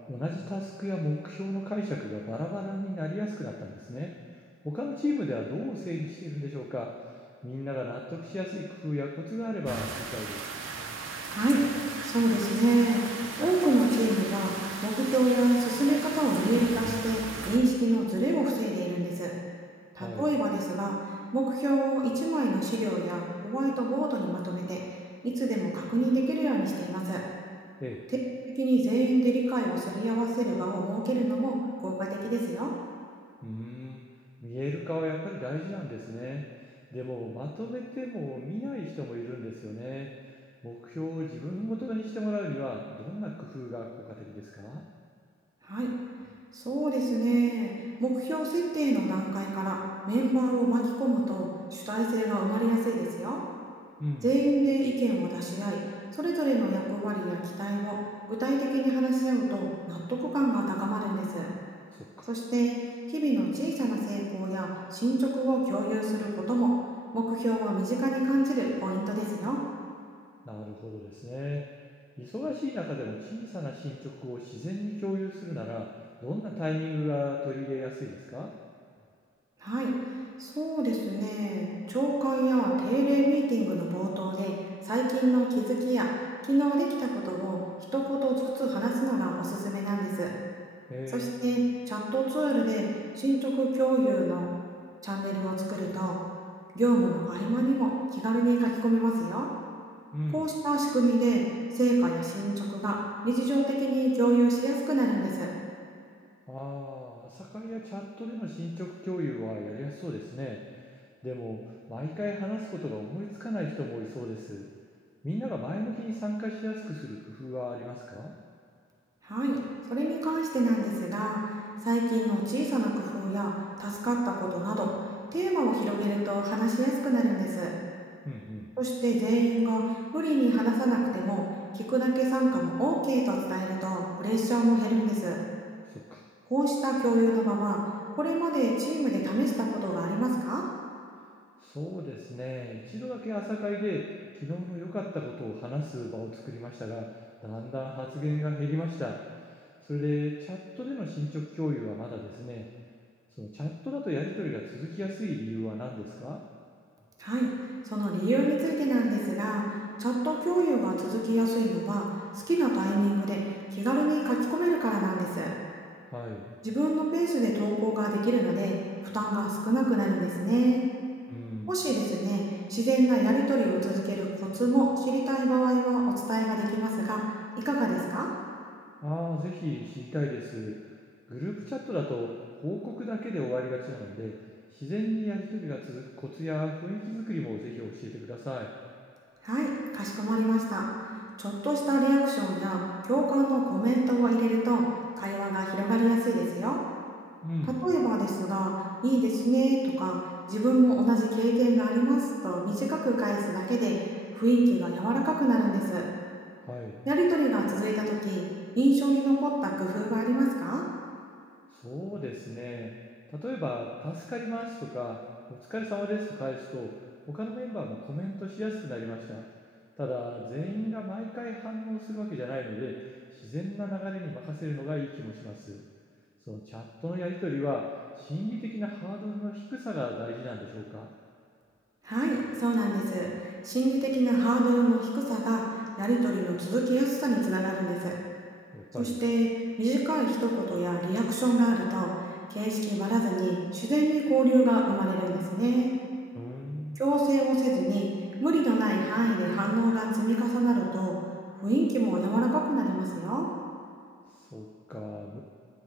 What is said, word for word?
同じタスクや目標の解釈がバラバラになりやすくなったんですね。他のチームではどう整理しているんでしょうか。みんなが納得しやすい工夫やコツがあれば知りたいです。はい、そうですね。多くのチームは目標や進め方を見える化して認識のズレを防いでいるんです。はい。例えばですが、目標をいちまいの資料やホワイトボードにまとめて、いつでも確認できるようにしています。え定期的に全員で理解をすり合わせる場を設けるのも効果的ですよ。うーん、見える化はやっぱり大事なんですね。でも、まとめても見ない人もいるんですよね。目標を自分の元にしてもらうには、どんな工夫が効果的ですか？はい、そうですね。目標設定の段階からメンバーを巻き込むと主体性が生まれやすいですよ。うん。全員で意見を出し合い、それぞれの役割や期待を具体的に話し合うと納得感が高まるんです。そっか。そして日々の小さな成功や進捗を共有することも目標を身近に感じるポイントですよ。なるほどですね。忙しい中でも小さな進捗を自然に共有するなら、どんなタイミングが取り入れやすいですか？はい、そうですね。朝会や定例ミーティングの冒頭で最近の気づきや昨日できたことを一言ずつ話すのがおすすめなんです。そしえてチャットツールで進捗共有のチャンネルを作ると業務の合間にも気軽に書き込めますよ。ー、うん。こうした仕組みで成果や進捗が日常的に共有しやすくなるんです。ああ、朝会やチャットでの進捗共有はやりやすそうですね。でも、毎回話すことが思いつかない人もいそうです。みんなが前向きに参加しやすくする工夫はありますか？はい、それに関してなんですが、最近の小さな工夫や助かったことなど、テーマを広げると話しやすくなるんです。うんうん。そして全員が無理に話さなくても、聞くだけ参加も オーケー と伝えるとプレッシャーも減るんです。そっか。こうした共有の場は、これまでチームで試したことがありますか？そうですね。一度だけ朝会で昨日の良かったことを話す場を作りましたが、だんだん発言が減りました。それで、チャットでの進捗共有はまだですね。そのチャットだとやり取りが続きやすい理由は何ですか？はい、その理由についてなんですが、チャット共有が続きやすいのは、好きなタイミングで気軽に書き込めるからなんです。はい。自分のペースで投稿ができるので、負担が少なくなるんですね。うん。もしですね、自然なやり取りを続けるコツも知りたい場合はお伝えができますが、いかがですか？ああ、ぜひ知りたいです。グループチャットだと報告だけで終わりがちなので、自然にやり取りが続くコツや雰囲気作りもぜひ教えてください。はい、かしこまりました。ちょっとしたリアクションや共感のコメントを入れると会話が広がりやすいですよ。うん。例えばですが、いいですねとか、自分も同じ経験がありますと短く返すだけで雰囲気が柔らかくなるんです。はい。やりとりが続いたとき、印象に残った工夫はありますか？そうですね。例えば、助かりますとか、お疲れ様ですと返すと、他のメンバーもコメントしやすくなりました。ただ、全員が毎回反応するわけじゃないので、自然な流れに任せるのがいい気もします。そのチャットのやり取りは、心理的なハードルの低さが大事なんでしょうか？はい、そうなんです。心理的なハードルの低さがやりとりの続きやすさにつながるんです。やっぱり。そして短い一言やリアクションがあると形式ばらずに自然に交流が生まれるんですね。うーん。強制をせずに無理のない範囲で反応が積み重なると雰囲気も柔らかくなりますよ。そっか。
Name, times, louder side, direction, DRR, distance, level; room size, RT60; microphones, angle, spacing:
voice 1, 0.1-4.2 4.6-10.5 20.0-20.3 27.8-28.0 33.4-34.0 34.4-40.3 40.6-44.9 54.0-54.3 61.9-62.3 70.4-71.7 72.2-78.5 90.9-91.4 100.1-100.4 106.5-110.6 110.9-114.7 115.2-118.4 128.2-128.7 135.8-136.3 141.6-152.7 153.4-156.4 166.1-166.5 171.3-171.7 179.0-180.8 181.3-184.4 184.7-188.7 197.4-197.8 206.6-207.0 211.7-212.9 213.3-215.2 215.5-217.0 217.3-219.4 220.0-225.8 226.5-231.1 238.7-239.2 246.3-247.0 254.3-255.4, left 1 dB, 10° left, -2 dB, 0.3 m, -35 dB
sound 1, 9.7-17.6, right 4 dB, 75° right, 0.6 m, -38 dB
voice 2, 11.3-11.6 12.0-14.5 14.8-19.3 20.0-21.0 21.3-24.8 25.2-27.2 28.5-32.7 45.7-45.9 46.5-47.7 48.0-49.8 50.1-53.4 54.2-55.8 56.1-58.0 58.3-61.5 62.3-62.8 63.1-66.7 67.1-69.6 79.6-79.9 80.4-84.5 84.9-86.1 86.5-87.6 87.9-90.3 91.1-91.6 91.9-92.9 93.2-94.5 95.0-96.2 96.7-99.5 100.3-101.4 101.7-105.5 119.2-119.6 119.9-121.4 121.8-123.5 123.8-124.9 125.3-127.7 128.8-131.4 131.7-135.4 136.5-137.8 138.2-140.7 157.2-157.5 157.9-159.6 160.0-162.1 162.5-163.4 163.7-165.5 166.6-168.8 169.1-170.8 171.7-172.4 172.7-177.2 177.6-178.3 189.4-190.9 191.4-194.8 195.2-196.8 197.8-200.2 200.5-206.0 207.1-208.4 208.8-210.8 232.0-233.3 233.6-235.7 236.0-238.1 239.0-239.5 239.8-245.9 247.0-248.1 248.4-251.2 251.6-253.5, right 1 dB, 20° right, -3 dB, 0.9 m, -27 dB
9.4 x 3.4 x 4.6 m, 2.4 s
head